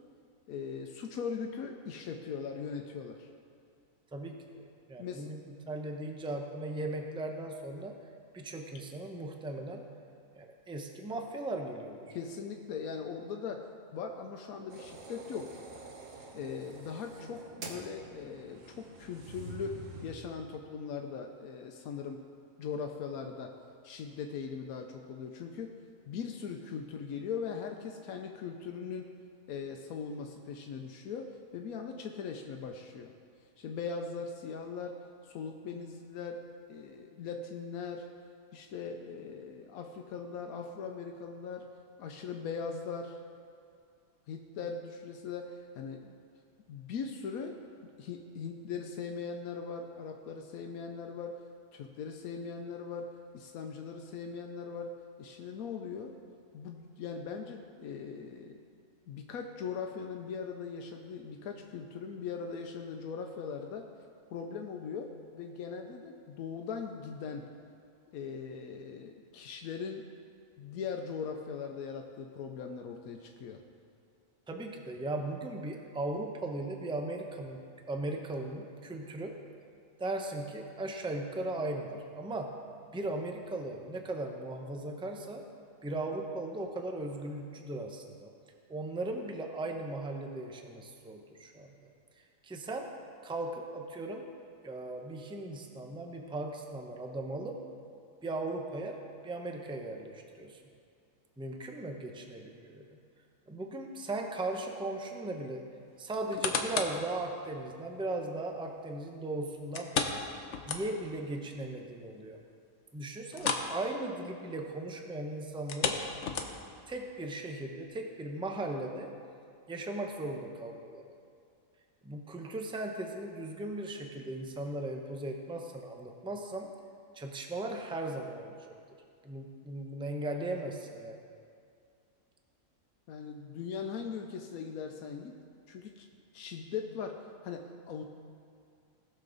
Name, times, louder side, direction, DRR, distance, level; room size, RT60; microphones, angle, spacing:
voice 1, 0.5-3.3 5.0-5.3 12.1-13.7 13.9-15.5 16.3-22.2 22.6-23.5 23.8-25.7 26.1-29.1 29.5-33.1 33.6-35.0 35.2-36.4 36.7-38.1 38.5-41.7 42.0-43.2 44.3-46.2 46.7-47.6 48.0-51.4 51.7-56.1 56.5-58.6 59.1-63.8 64.3-67.5 68.1-70.0 70.6-73.6 133.1-135.3 135.7-136.1 136.3-138.0, left 6 dB, 90° left, 3 dB, 1.2 m, -40 dB
voice 2, 4.1-5.4 5.7-7.9 8.3-9.8 10.4-12.2 74.5-77.6 77.9-79.3 80.0-82.5 82.9-85.4 85.8-88.3 88.7-91.7 92.4-92.9 93.2-94.2 94.6-97.6 98.2-99.0 99.2-100.6 101.4-103.0 103.5-105.6 106.0-109.9 110.7-112.4 112.9-116.0 116.9-119.1 119.7-121.1 122.0-126.7 127.1-128.8 129.2-131.2, right 2 dB, 5° right, 3 dB, 0.5 m, -37 dB
Gas Pump, 14.7-20.1, right 2 dB, 65° right, 1.5 m, -47 dB
sound 1, 106.1-107.0 107.5-107.6 109.7-111.2 111.5-111.6 112.1-112.2 113.3-113.7 114.0-114.2 115.5-116.8 117.4-117.5, left 5 dB, 60° left, 1.1 m, -33 dB
18.5 x 6.6 x 3.9 m, 2.3 s
omnidirectional pair, 1.5 m